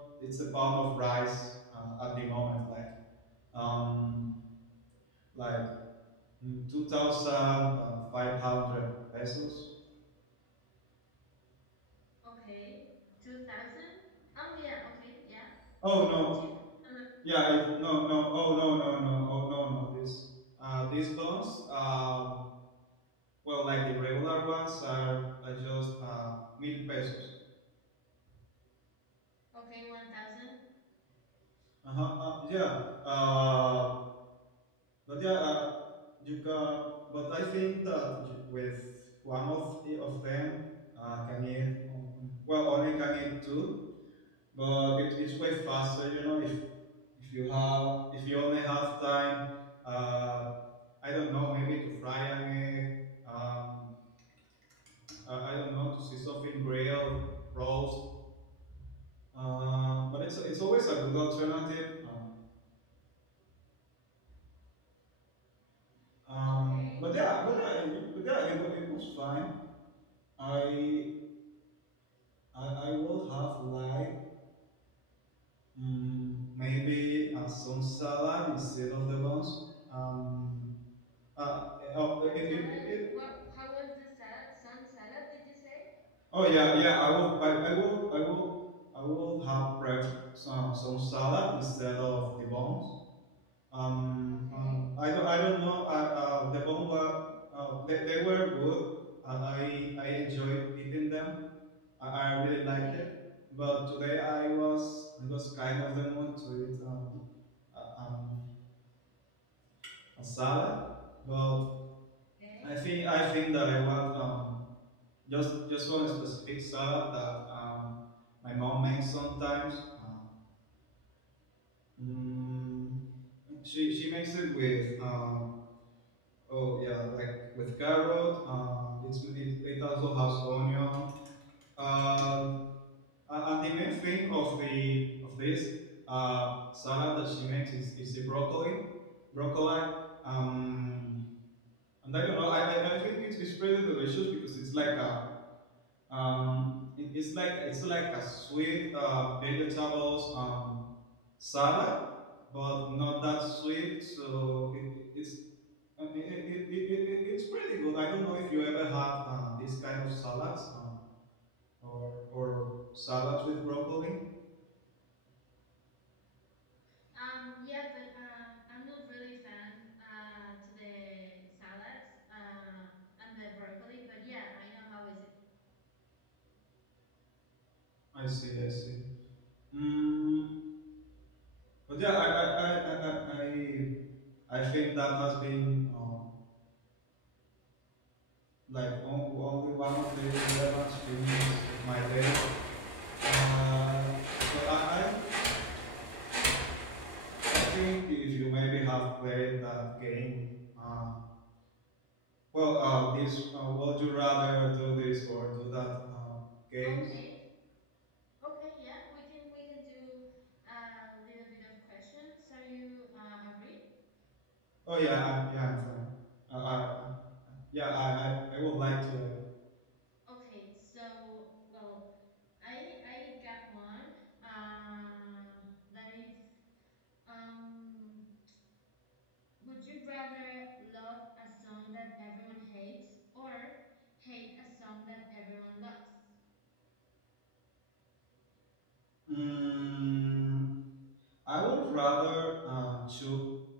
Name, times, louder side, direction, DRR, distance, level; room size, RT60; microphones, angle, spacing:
voice 1, 0.2-2.8 3.5-4.3 5.3-5.6 6.4-8.8 9.1-9.7 15.8-16.4 17.2-20.2 20.6-22.4 23.4-27.3 31.8-32.7 33.0-33.9 35.1-35.7 36.2-36.8 37.1-38.7 39.2-40.5 41.0-43.7 44.5-46.5 47.2-49.4 49.8-50.4 51.0-52.9 53.2-53.9 55.1-58.0 59.3-62.3 66.3-69.5 70.4-71.0 72.5-74.1 75.7-79.5 79.9-80.7 81.4-83.0 86.3-88.5 88.9-92.9 93.7-98.8 99.2-101.3 102.0-103.0 103.5-107.2 107.7-108.5 110.2-110.7 111.2-111.6 112.6-114.6 115.3-117.9 118.4-120.2 122.0-123.0 123.5-125.4 126.5-127.3 127.5-131.1 131.8-132.5 133.3-135.7 136.1-136.5 136.7-138.8 139.3-139.8 140.2-141.2 142.0-145.2 146.1-150.8 151.4-152.0 152.5-155.3 156.0-160.9 161.8-162.7 162.9-164.2 178.1-179.0 179.7-180.5 181.9-183.9 184.5-186.3 188.7-192.4 193.2-194.1 194.4-195.2 197.5-200.5 200.8-201.2 202.5-206.4 206.7-207.1 214.8-216.0 216.5-217.1 217.5-219.3 239.3-240.7 241.5-243.3, right 2 dB, 25° right, -6 dB, 2.3 m, -33 dB
voice 2, 12.2-14.0 14.3-15.5 16.0-16.1 16.4-16.5 16.8-17.0 29.5-30.6 66.4-67.6 82.2-85.9 94.3-94.8 102.6-103.1 112.4-112.7 166.9-172.0 172.3-175.3 206.8-207.4 208.4-210.2 210.6-213.8 220.3-222.0 222.6-226.4 227.2-228.2 229.6-233.7 234.2-236.0, left 1 dB, 15° left, -9 dB, 2.5 m, -48 dB
sound 1, 189.9-198.0, right 1 dB, 45° right, 1.5 m, -35 dB
6.3 x 6.3 x 4.2 m, 1.2 s
omnidirectional pair, 1.2 m